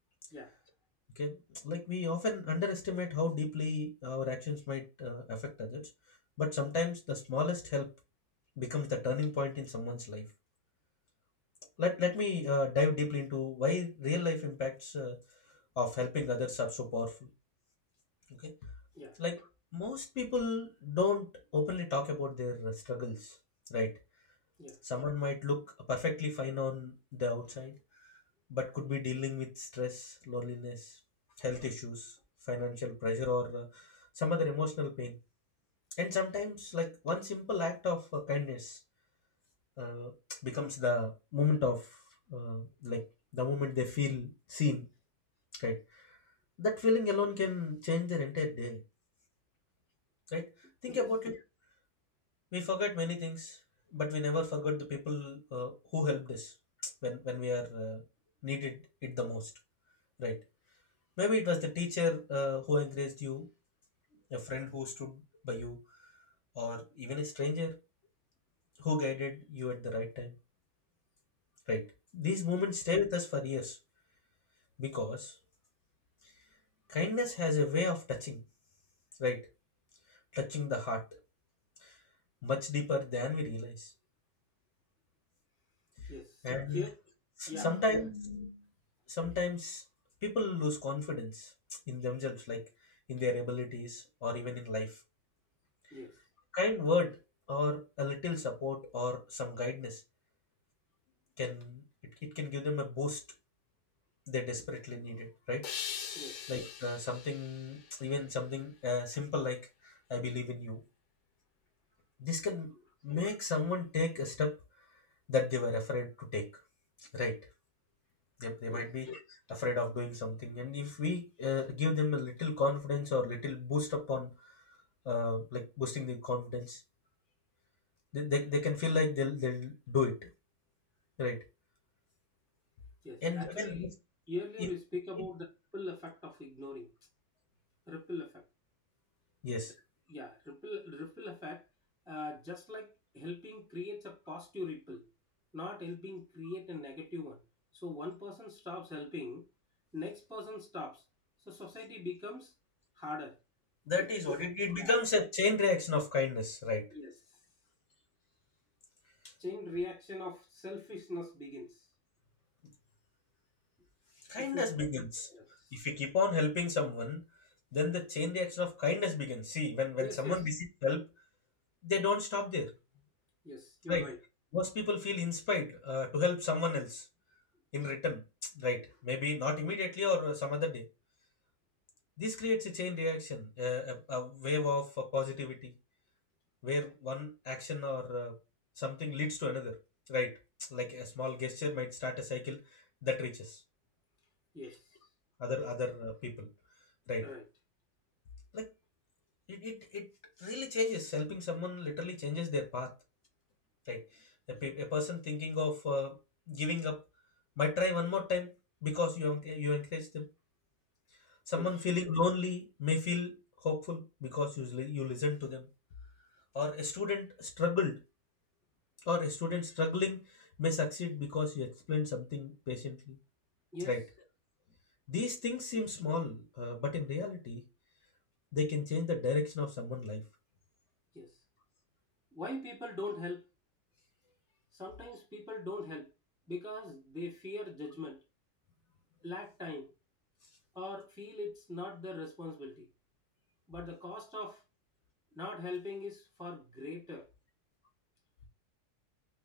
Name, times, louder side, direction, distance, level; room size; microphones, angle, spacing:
voice 1, 1.2-5.9 6.4-7.9 8.6-10.3 11.8-15.2 15.8-17.3 18.3-18.5 19.2-19.4 19.7-23.4 23.7-23.9 24.8-27.8 28.5-31.0 31.4-32.2 32.5-35.2 36.0-38.8 39.8-42.0 42.3-43.0 43.3-44.9 45.5-46.2 46.6-48.8 50.3-50.5 50.8-51.4 52.5-53.6 53.9-56.5 56.8-58.0 58.4-59.5 60.2-60.4 61.2-63.5 64.3-66.1 66.6-67.7 68.8-70.3 71.7-71.9 72.1-73.8 74.8-75.4 76.9-78.4 79.2-79.4 80.3-81.1 81.8-82.0 82.4-83.9 86.0-86.1 86.4-86.9 87.4-88.7 89.1-89.8 90.2-91.5 91.9-92.6 93.1-95.0 95.9-96.0 96.5-97.2 97.5-100.0 101.4-101.8 102.2-103.2 104.3-105.7 106.5-110.8 112.2-112.7 113.0-114.6 115.3-116.5 117.0-117.4 118.4-124.6 125.1-126.8 128.1-130.3 131.2-131.4 133.2-133.9 134.6-134.7 135.1-135.2 139.4-139.7 153.9-156.9 164.3-165.3 165.7-167.2 167.7-171.1 171.8-172.7 173.9-174.1 174.5-177.1 177.7-180.9 182.2-185.7 186.6-188.4 188.8-189.8 190.1-193.6 195.4-196.5 197.1-197.3 198.5-198.7 199.5-200.1 200.4-202.9 203.9-206.2 206.5-207.0 207.6-208.5 208.8-210.3 211.5-213.4 213.6-215.7 216.5-218.0 219.1-223.2 223.8-224.0 225.1-227.6 228.5-230.2, left 4 dB, 60° left, 0.8 m, -33 dB
voice 2, 86.1-86.4 86.7-86.9 87.5-87.8 95.9-96.2 106.1-106.4 118.7-118.9 133.0-133.9 134.3-135.4 135.7-136.9 137.9-138.4 140.1-141.6 142.1-145.0 145.5-147.4 147.7-149.5 149.9-151.0 151.5-152.5 153.0-153.4 154.0-154.4 154.7-154.9 156.9-157.1 159.4-161.9 164.4-164.6 165.3-165.7 170.0-170.4 173.4-174.2 194.5-194.9 197.2-197.4 211.5-211.7 223.7-223.9 231.1-231.4 232.3-233.4 234.7-236.1 236.5-238.2 239.2-239.9 240.7-242.9 243.7-244.6 245.3-247.3, left 2 dB, 5° right, 0.4 m, -42 dB
sound 1, 105.6-108.8, left 8 dB, 90° left, 1.2 m, -43 dB
5.8 x 2.1 x 2.3 m
omnidirectional pair, 1.7 m